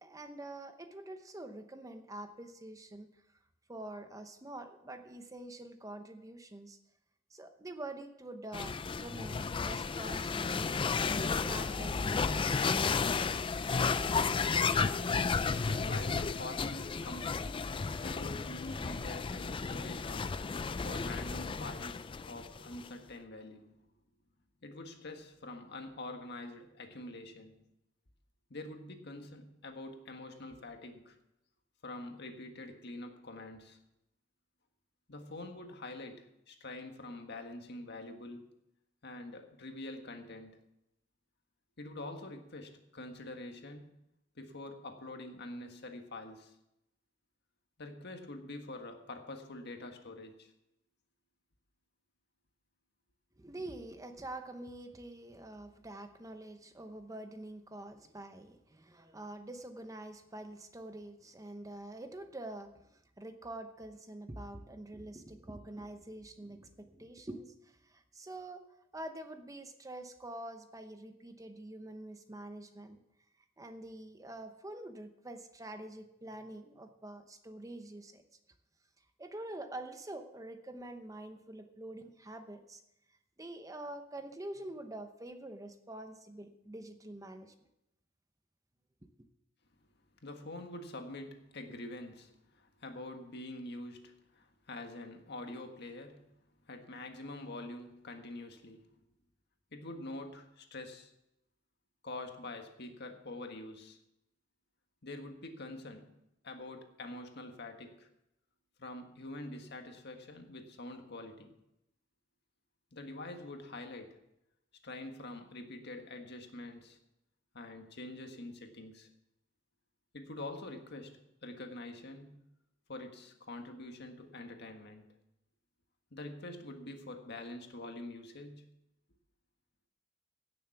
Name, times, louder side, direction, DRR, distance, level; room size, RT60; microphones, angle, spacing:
voice 1, 0.0-3.1 3.7-6.8 7.3-12.6 53.4-68.6 68.9-73.0 73.6-78.2 79.2-82.8 83.4-87.5, right 1 dB, 15° right, 8 dB, 0.8 m, -46 dB
sound 1, 8.5-22.9, left 5 dB, 25° left, 0.4 m, -33 dB
voice 2, 15.6-17.6 18.0-20.4 20.8-23.7 24.6-27.7 28.5-31.2 31.8-33.8 35.1-38.5 39.0-40.6 41.8-43.9 44.3-46.5 47.8-50.5 90.2-96.3 96.7-98.9 99.7-101.1 102.0-104.0 105.0-106.2 106.4-108.1 108.8-111.5 112.9-114.2 114.8-117.0 117.5-119.1 120.1-122.4 122.9-125.1 126.1-128.7, left 2 dB, 60° left, 5 dB, 1.6 m, -45 dB
16.5 x 6.9 x 5.9 m, 0.85 s
head